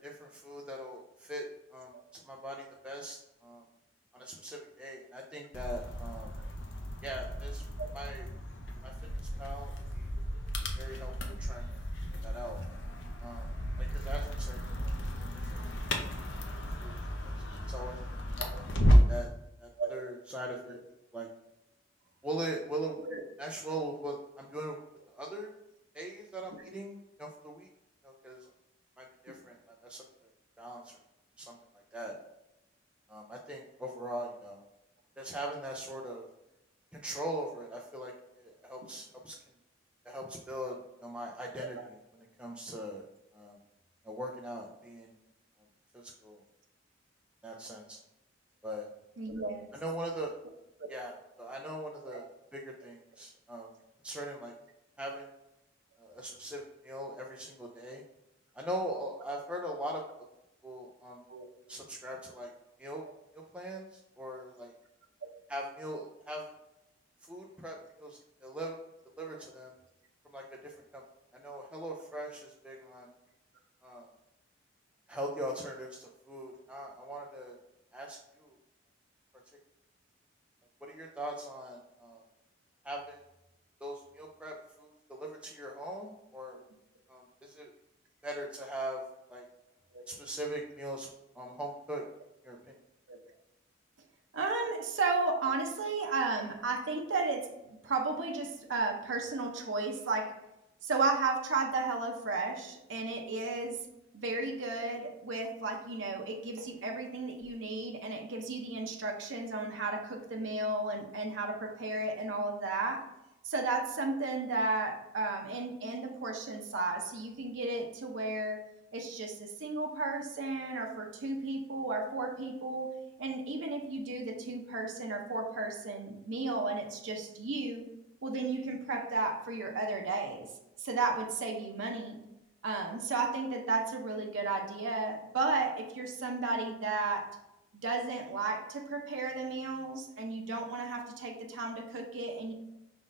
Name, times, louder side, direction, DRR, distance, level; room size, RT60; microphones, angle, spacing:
voice 1, 0.0-1.5 1.7-3.6 4.1-6.3 7.0-7.7 7.9-8.3 8.8-9.1 9.4-10.1 10.8-11.8 12.2-12.6 13.2-13.5 13.8-15.6 16.8-17.0 17.2-18.0 19.1-19.3 19.6-20.8 21.1-21.3 22.2-23.0 23.4-24.8 25.1-25.6 25.9-27.7 28.0-28.5 29.0-30.0 30.6-31.0 31.4-31.6 31.9-32.1 33.1-34.6 35.2-36.3 36.9-39.3 40.0-40.8 41.0-43.1 43.3-43.6 44.0-45.1 45.9-46.4 47.4-48.0 48.6-48.9 49.7-50.3 50.9-53.7 54.0-54.5 55.0-55.3 56.0-58.0 58.5-60.3 60.6-61.2 61.7-62.5 62.8-63.1 63.3-64.7 65.5-66.5 67.3-68.8 69.2-69.7 70.2-71.0 71.3-73.1 73.8-74.1 75.1-77.6 77.9-78.6 80.8-82.2 82.8-83.2 83.8-86.6 87.1-87.7 88.2-89.0 89.3-89.4 90.1-91.1 91.4-92.0 92.4-92.8, right 1 dB, 5° right, -2 dB, 0.4 m, -41 dB
sound 1, 5.5-19.3, equal, 65° left, 0.7 m, -32 dB
voice 2, 49.2-49.7 50.8-50.9 52.1-52.2 61.3-61.7 89.9-90.0 93.1-93.2 94.3-97.5 97.8-100.3 100.8-103.8 104.1-113.1 113.4-118.6 118.9-122.9 123.2-127.8 128.2-130.5 130.8-132.2 132.6-137.3 137.8-142.5, right 3 dB, 85° right, 2 dB, 0.7 m, -34 dB
5.2 x 3.6 x 2.5 m, 0.89 s
head